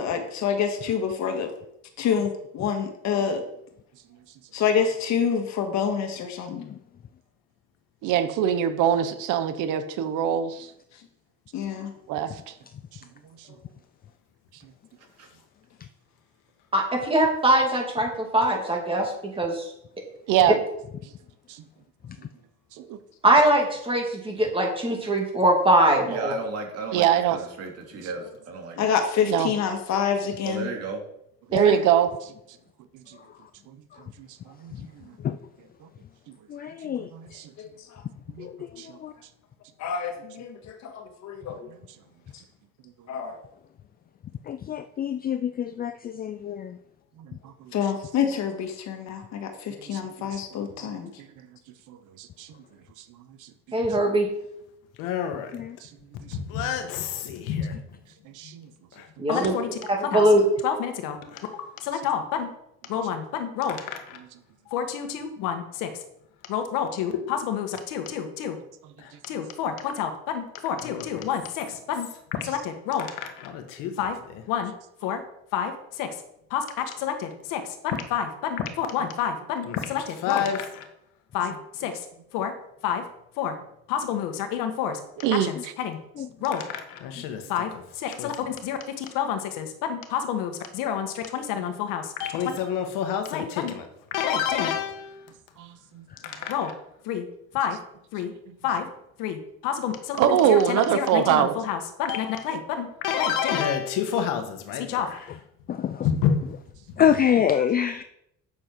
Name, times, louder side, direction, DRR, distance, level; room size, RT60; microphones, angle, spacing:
voice 1, 0.0-1.5 2.0-3.4 4.5-6.6 10.9-11.0 11.5-11.9 28.2-28.3 28.8-30.7 37.3-38.0 39.8-41.6 42.3-42.4 43.1-43.4 47.7-51.1, left 7 dB, 60° left, 5 dB, 1.8 m, -27 dB
voice 2, 8.0-10.7 12.1-12.4 20.3-20.6 21.5-21.6 22.8-23.0 26.9-27.4 29.3-29.5 31.5-32.1 33.1-33.2 34.6-34.7 35.1-35.2 36.3-36.4 36.9-37.5 38.3-38.5 38.8-39.0 47.3-47.7 49.9-50.0 51.9-52.5 55.8-55.9 58.3-58.7 85.2-85.7 95.6-96.0 100.2-101.5, right 9 dB, 70° right, 10 dB, 1.0 m, -23 dB
voice 3, 16.7-19.7 23.2-26.3 31.5-31.8 53.7-54.3 59.2-59.5 60.1-60.5, right 1 dB, 15° right, 1 dB, 2.5 m, -21 dB
voice 4, 26.1-28.9 30.4-31.0, right 4 dB, 50° right, 3 dB, 2.3 m, -34 dB
voice 5, 36.5-37.1 38.4-39.1 41.6-41.7 44.5-46.8 55.5-55.8 86.2-86.3 105.7-106.1 107.0-108.0, left 9 dB, 30° left, 10 dB, 0.4 m, -26 dB
voice 6, 55.0-55.6 56.1-57.8 58.9-59.7 60.1-60.2 60.6-61.5 61.8-62.5 62.9-64.2 64.7-65.9 66.5-68.6 69.0-72.1 72.4-74.7 75.0-75.2 75.5-76.1 76.5-80.9 81.3-82.1 82.3-82.5 82.8-83.0 83.4-83.5 83.9-85.0 85.3-86.0 86.4-95.2 96.2-96.7 97.0-97.2 97.5-97.8 98.1-98.3 98.6-98.8 99.2-105.4 106.0-106.4, left 8 dB, 85° left, 7 dB, 1.5 m, -29 dB
8.4 x 7.2 x 4.6 m, 0.77 s
cardioid pair, 115°, 32 cm